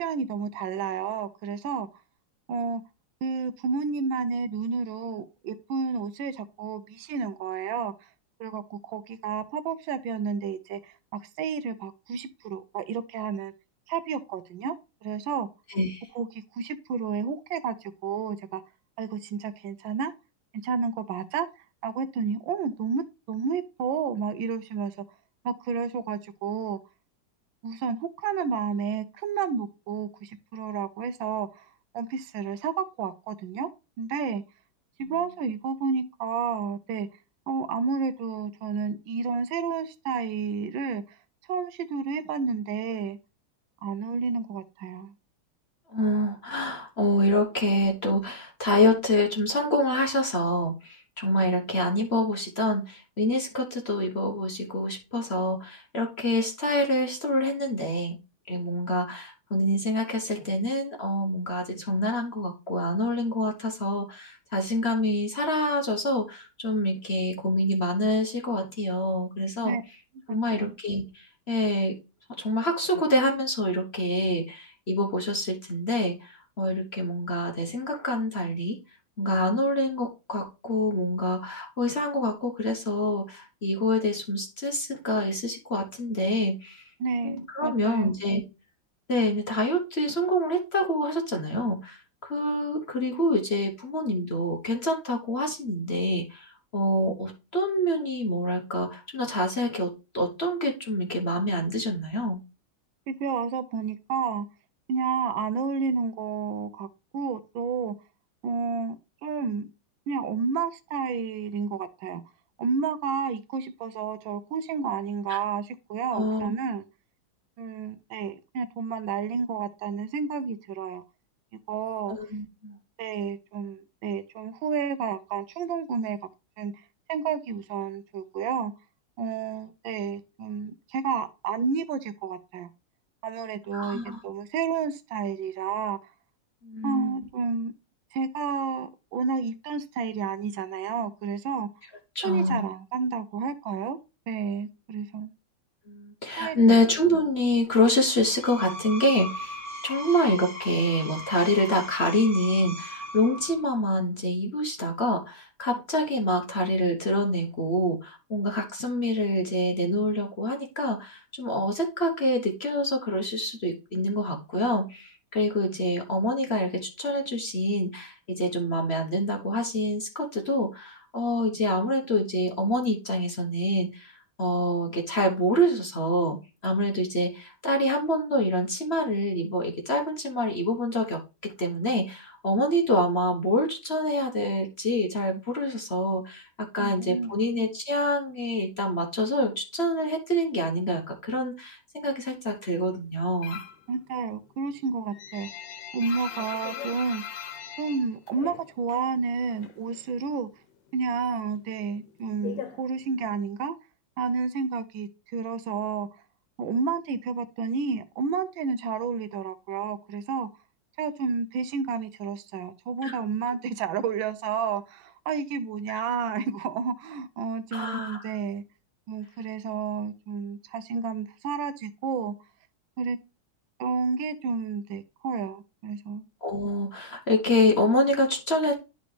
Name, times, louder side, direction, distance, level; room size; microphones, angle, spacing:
voice 1, 0.0-1.9 2.5-2.8 3.2-7.9 8.4-13.5 13.9-14.7 15.0-15.5 16.1-16.3 16.5-18.6 19.0-20.1 20.6-21.5 21.8-24.9 25.4-26.8 27.6-31.7 31.9-33.7 34.0-34.4 35.0-37.1 37.5-41.0 41.5-43.2 43.8-45.1 69.6-69.8 70.3-70.7 87.0-88.1 103.1-104.5 104.9-106.9 107.1-107.9 108.4-109.0 109.2-109.7 110.1-112.2 112.6-116.8 117.6-121.0 121.7-122.1 123.0-126.2 126.6-126.7 127.1-128.7 129.2-132.7 133.2-136.0 136.8-137.7 138.1-141.7 142.2-144.0 144.3-145.3 146.4-146.8 186.8-187.4 193.9-195.5 195.9-197.2 197.8-200.5 200.9-203.8 204.2-206.1 206.6-210.5 211.0-218.6 219.1-222.3 223.0-223.2 223.8-226.2, right 6 dB, 75° right, 1.3 m, -30 dB
voice 2, 15.7-16.0 45.9-58.2 58.5-69.8 70.3-71.9 72.4-78.8 79.2-86.8 87.2-88.4 89.1-102.4 115.3-115.4 116.1-116.6 122.1-122.8 133.7-134.2 136.6-137.3 142.1-142.6 145.9-193.6 213.0-213.2 215.9-216.0 217.7-218.3 226.4-228.8, equal, 40° left, 0.9 m, -26 dB
Screech, 148.2-153.7, equal, 10° right, 0.9 m, -38 dB
sound 1, 193.4-193.9 194.2-199.1 199.3-200.4 200.7-203.5, left 9 dB, 80° left, 1.7 m, -40 dB
10.5 x 4.0 x 3.2 m
omnidirectional pair, 2.3 m